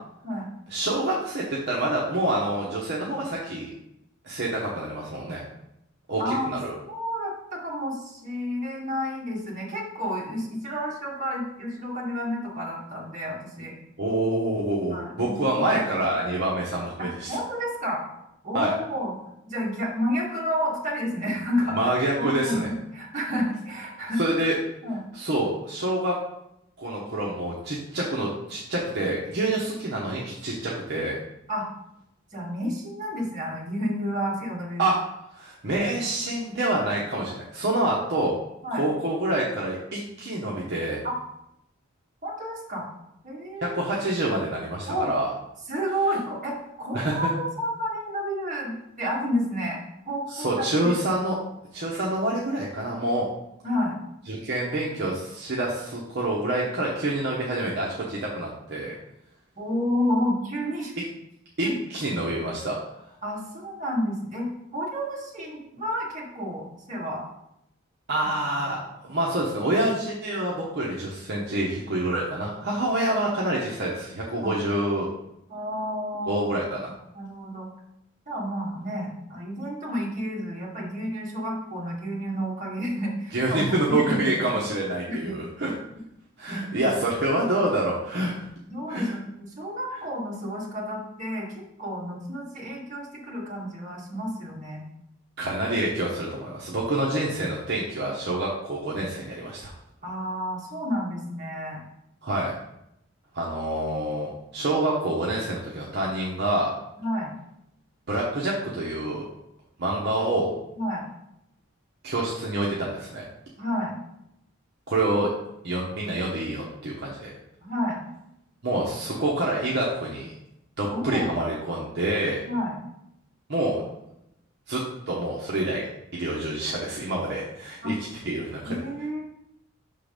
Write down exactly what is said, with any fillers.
小学生って言ったらまだ、もうあの、女性の方が先、背高くなりますもんね。大きくああ、そうなる。だったかもしれないですね。結構、い一番後ろか、後ろかにばんめとかだったんで、私。おー、はい。僕は前からにばんめ、さんばんめあ、でした。本当ですか？はい。おおー、じゃあ、逆真逆の二人ですね。なんか、真逆ですね。それで、はい。そう、小学校の頃もちっちゃくの、ちっちゃくて、牛乳好きなのにちっちゃくて、あ、じゃあ、迷信なんですね。あの、牛乳は背が伸びる。あ、迷信ではないかもしれない。その後、はい。高校ぐらいから一気に伸びて、あ、本当ですか？ええ、ひゃくはちじゅうまでなりましたかお、ら、すごい。こえ、高校でそんなに伸びるってあるんですね。高校そう、中だけ。さんの、中さんの終わりぐらいかな、もはう、受験勉強しだす頃ぐらいから急に伸び始めて、あちこち痛くなって、い。おお、急に。い、一気に伸びました。あ、そうなんですね。え、ご両親は結構背は。ああ、まあそうですね。親父は僕よりじゅっセンチ低いぐらいかな。母親はかなり小さいです。あ、ひゃくごじゅうごぐらいかな。なるほど。じゃあまあね、あ遺伝とも言い切れず、やっぱり牛乳、小学校の牛乳のおかげで 牛乳のおかげかもしれないという。いや、それはどうだろう。どうでしょう。小学校の過ごし方って結構後々影響してくる感じはしますよね。かなり影響すると思います。僕の人生の転機は小学校ごねん生にありました。ああ、そうなんですね。はい。あのー小学校ごねん生の時の担任が、はブラックジャックという漫画をい、はい、教室に置いてたんですね。はこれをよみんな読んでいいよっていう感じで。い、はい。もうそこから医学にどっぷりはまおお、り込んで、はもうずっともうそれ以来医療従事者です。今までい。生きあ、ている中で。ええ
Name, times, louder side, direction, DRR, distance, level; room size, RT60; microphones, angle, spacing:
voice 1, 0.7-3.7 4.2-5.4 6.1-6.7 14.0-17.3 18.5-18.7 21.7-22.7 24.2-24.5 25.1-26.1 26.8-31.2 34.8-34.9 35.3-38.4 38.8-41.0 43.6-45.3 46.9-47.3 50.3-51.4 51.7-53.3 54.3-58.9 61.6-62.7 68.1-75.1 76.3-76.9 83.3-85.7 86.4-88.3 88.9-89.1 95.4-99.7 102.2-102.5 103.3-106.7 108.1-109.3 109.8-110.5 112.0-113.2 114.9-115.3 115.6-117.3 118.6-120.3 120.8-122.4 123.5-123.8 124.7-125.9 126.1-127.9 128.2-128.7, right 1 dB, 55° right, -4 dB, 1.0 m, -27 dB
voice 2, 6.2-6.5 6.9-13.7 14.9-15.8 17.0-18.0 18.4-19.1 19.5-24.2 24.8-25.1 31.5-31.7 32.3-34.9 38.6-38.8 41.0-41.2 42.2-42.9 43.2-43.8 44.9-45.1 45.7-50.9 53.6-54.0 59.6-60.9 61.6-61.7 63.2-64.5 64.7-67.3 68.5-68.6 74.4-74.5 75.5-76.5 77.1-77.7 78.3-84.3 85.1-85.3 86.5-86.8 88.7-94.8 100.0-101.8 107.0-107.3 110.7-111.0 113.6-113.9 117.6-118.0 120.9-121.4 122.4-122.8 127.8-128.0 128.6-129.2, equal, 35° right, -3 dB, 1.7 m, -30 dB
6.1 x 3.9 x 5.1 m, 0.82 s
head